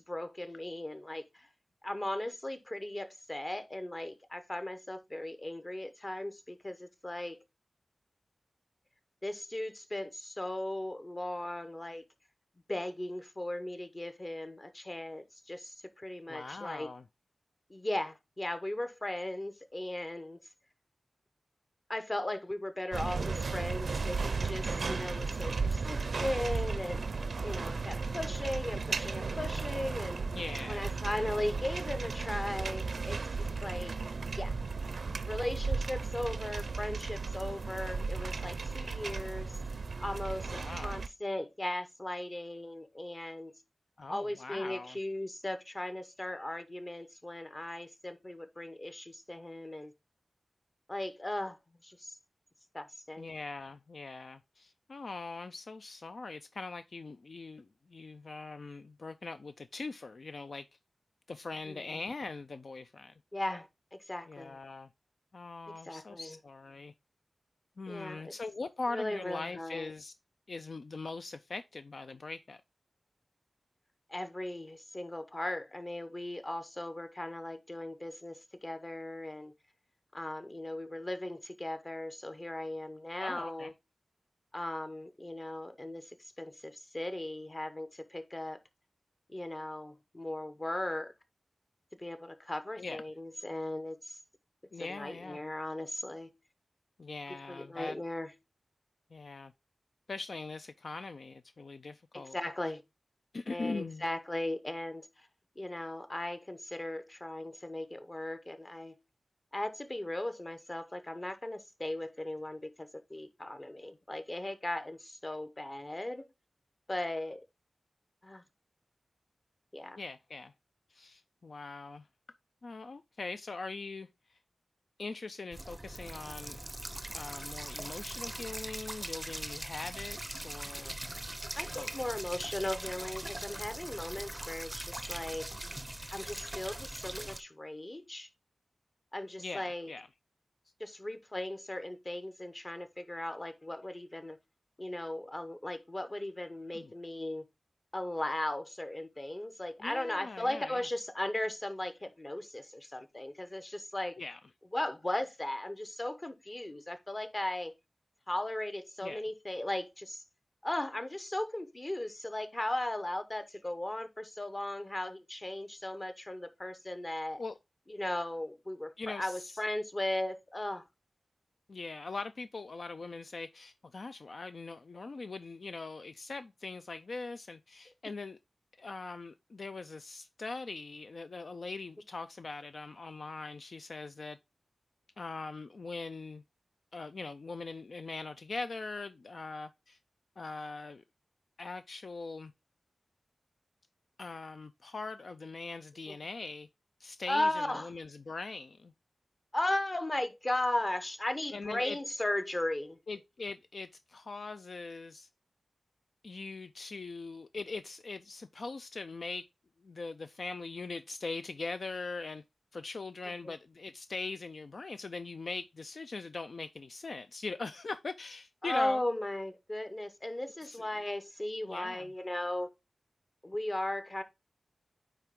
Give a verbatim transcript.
broken me, and like I'm honestly pretty upset, and like I find myself very angry at times because it's like this dude spent so long like begging for me to give him a chance just to pretty much like Wow. yeah, yeah, we were friends and I felt like we were better off as friends if he just, you know, was so persistent and, you know, kept pushing and pushing and pushing. And when I Yeah. finally gave him a try, it's just like, yeah, relationship's over, friendship's over. It was like two years almost of Wow. constant gaslighting and Oh, always being wow. accused of trying to start arguments when I simply would bring issues to him. And like, ugh, it's just disgusting. Yeah, yeah. Oh, I'm so sorry. It's kind of like you you you've um broken up with the twofer, you know, like the friend Mhm. and the boyfriend. Yeah, exactly. Yeah. Oh, I'm so Exactly. sorry. Yeah, Hmm. So it's what part of really, your really life hard. is is m- the most affected by the breakup? Every single part. I mean, we also were kind of like doing business together and um, you know, we were living together. So here I am Oh, okay. now, um, you know, in this expensive city having to pick up, you know, more work to be able to cover Yeah. things, and it's it's a Yeah, yeah. nightmare, honestly. Complete Yeah, that nightmare. yeah. Especially in this economy, it's really difficult. Exactly. Exactly. And, you know, I consider trying to make it work, and I I had to be real with myself. Like, I'm not going to stay with anyone because of the economy. Like, it had gotten so bad, but uh, yeah. Yeah, yeah. Wow. Oh, okay. So are you interested in focusing on uh, more emotional healing, building new habits, or I think both? more emotional healing because I'm having moments where it's just like I'm just filled with so much rage. I'm just Yeah, like yeah. just replaying certain things and trying to figure out like what would even, you know, uh, like what would even make me allow certain things. Like I don't know. I Yeah, feel like yeah, I was yeah. just under some like hypnosis or something because it's just like, Yeah, what was that? I'm just so confused. I feel like I tolerated so yeah. many things. Like just, uh, I'm just so confused to like how I allowed that to go on for so long. How he changed so much from the person that Well, you know we were. you Fr- know, I was s- friends with. Ugh. yeah, a lot of people, a lot of women say, "Well, gosh, well, I no- normally wouldn't, you know, accept things like this." And and then um, there was a study that, that a lady talks about it um, online. She says that um, when uh, you know, woman and, and man are together, uh, uh, actual um, part of the man's D N A stays in the Oh, woman's brain, oh my gosh. I need and then brain it surgery. it it it causes you to it, it's it's supposed to make the the family unit stay together and for children, Mhm. but it stays in your brain, so then you make decisions that don't make any sense, you know. You know, Oh my goodness. And this is it's why I see why, yeah. you know, we are kind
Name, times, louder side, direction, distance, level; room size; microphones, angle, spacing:
voice 1, 0.0-1.5 1.8-7.4 9.2-12.0 12.7-16.9 17.7-20.4 21.9-27.0 27.4-30.2 30.7-33.2 33.6-34.0 34.4-34.5 35.3-39.6 40.0-43.6 44.1-49.9 50.9-51.6 51.8-52.2 52.7-53.3 61.7-62.0 63.3-64.6 65.8-66.4 67.9-68.3 68.9-69.9 74.1-79.5 80.1-83.7 84.5-88.6 89.3-91.1 92.0-94.2 94.8-96.3 97.3-98.3 102.1-102.8 103.5-105.3 105.6-109.0 109.5-116.3 116.9-117.4 118.2-118.4 119.7-120.0 131.6-135.5 136.1-138.3 139.1-139.9 140.8-144.4 144.8-147.4 147.9-154.2 154.7-157.7 158.3-160.2 160.6-167.4 167.9-170.8 196.1-196.2 197.3-197.9 199.5-203.0 213.3-213.5 218.6-222.7 223.4-224.2, left 1 dB, 30° left, 0.9 m, -37 dB
voice 2, 16.3-17.0 30.3-30.9 40.4-41.0 44.0-45.0 53.2-60.7 61.3-63.2 64.2-64.9 65.3-66.9 67.8-70.1 70.5-72.6 83.2-83.7 92.8-93.0 94.7-95.4 97.0-98.0 99.1-99.5 100.1-102.4 103.3-104.0 120.0-120.5 120.9-122.1 122.6-124.1 125.0-126.6 127.1-131.0 131.7-132.0 139.4-140.1 146.7-146.9 149.8-150.9 154.2-154.4 159.0-159.2 167.4-167.6 169.0-169.5 171.7-178.4 178.8-184.4 185.2-186.4 186.9-190.0 190.4-191.0 191.6-192.5 194.2-196.7 197.0-198.9 201.5-202.0 203.1-205.3 206.2-209.5 209.8-212.4 212.7-219.0 220.6-221.0 221.7-222.1, left 3 dB, 75° left, 0.3 m, -41 dB
sound 1, 22.9-41.1, right 4 dB, 85° right, 0.5 m, -35 dB
sound 2, 125.5-137.4, right 1 dB, 20° right, 0.5 m, -41 dB
9.0 x 3.4 x 3.6 m
wide cardioid pair, 70°, 0 cm